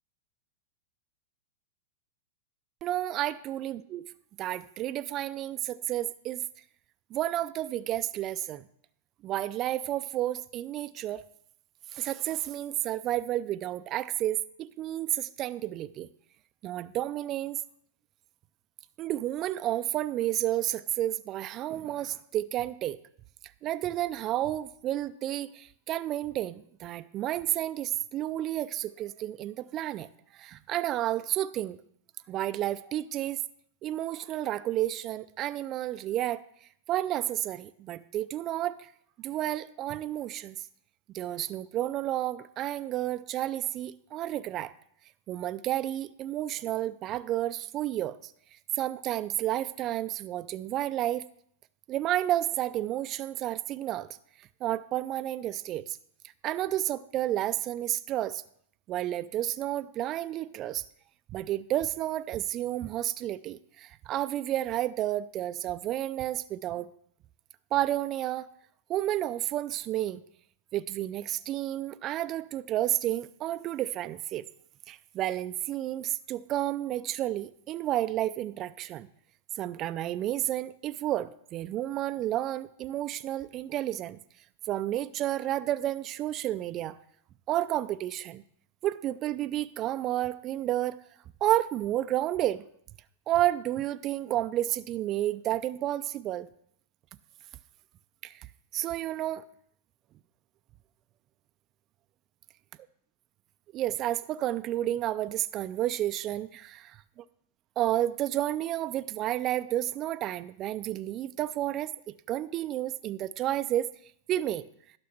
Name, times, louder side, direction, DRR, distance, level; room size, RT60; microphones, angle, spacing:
voice 1, 2.8-4.1 4.4-6.4 7.1-8.6 9.2-11.2 11.9-16.1 16.6-17.6 19.0-23.0 23.6-31.8 32.3-33.4 33.8-38.9 39.2-40.6 41.1-44.7 45.3-48.3 48.8-51.3 51.9-54.1 54.4-56.0 56.4-58.4 58.9-60.9 61.3-66.9 67.7-68.5 68.9-70.2 70.7-74.5 74.9-79.1 79.6-84.2 84.7-87.0 87.5-88.4 88.8-91.0 91.4-92.6 93.3-96.5 98.2-99.5 103.7-106.9 107.8-113.9 114.3-114.6, right 13 dB, 35° right, 12 dB, 0.4 m, -31 dB
12.0 x 5.9 x 6.0 m, 0.68 s
hypercardioid pair, 120°, 0 cm